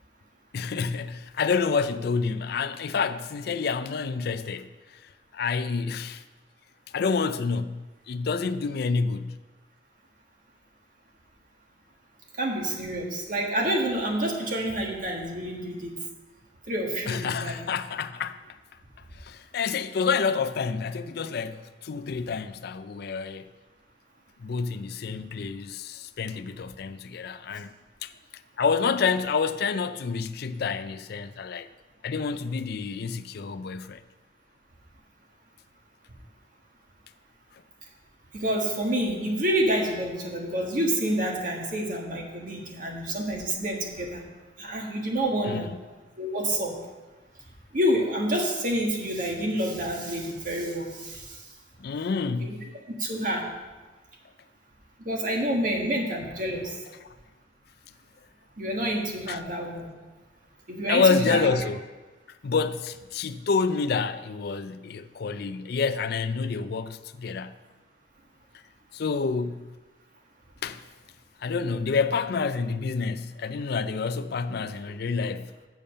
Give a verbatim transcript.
I don't know what she told him. And in fact, sincerely, I'm not interested. I I don't want to know. It doesn't do me any good. Can't be serious. Like I don't even know. I'm just picturing how you guys really did it. Three of you. Like And I say it was not a lot of times. I think it was like two, three times that we were both in the same place, spent a bit of time together. And I was not trying to, I was trying not to restrict her in a sense that like I didn't want to be the insecure boyfriend. because for me, it really guys love each other because you've seen that guy says I'm my colleague and sometimes you see them together. Ah, you do not wonder Mm. what's up. You, I'm just saying to you that you didn't love that lady very well. Mm. To her. Because I know men, men can be jealous. You are not into her that one. If you are I into was jealous, her, oh. But she told me that it was a colleague. Yes, and I know they worked together. So I don't know. They were partners in the business. I didn't know that they were also partners in real life.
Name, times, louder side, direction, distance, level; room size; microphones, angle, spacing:
voice 1, 0.5-6.2 6.9-9.4 17.1-18.4 19.1-23.5 24.4-27.7 28.0-28.1 28.6-31.7 32.0-34.0 45.4-45.8 51.8-52.7 57.0-57.1 59.3-59.4 60.9-61.8 62.4-67.6 68.9-69.7 70.6-70.8 71.4-75.5, left 5 dB, 55° left, 0.4 m, -28 dB
voice 2, 12.4-15.9 16.7-17.6 38.3-44.2 44.6-45.7 46.2-46.8 47.7-51.4 52.4-52.5 53.0-53.5 55.0-56.7 58.6-59.9 60.7-61.5 71.4-71.8, right 1 dB, 45° right, 1.6 m, -28 dB
7.1 x 7.0 x 6.5 m
head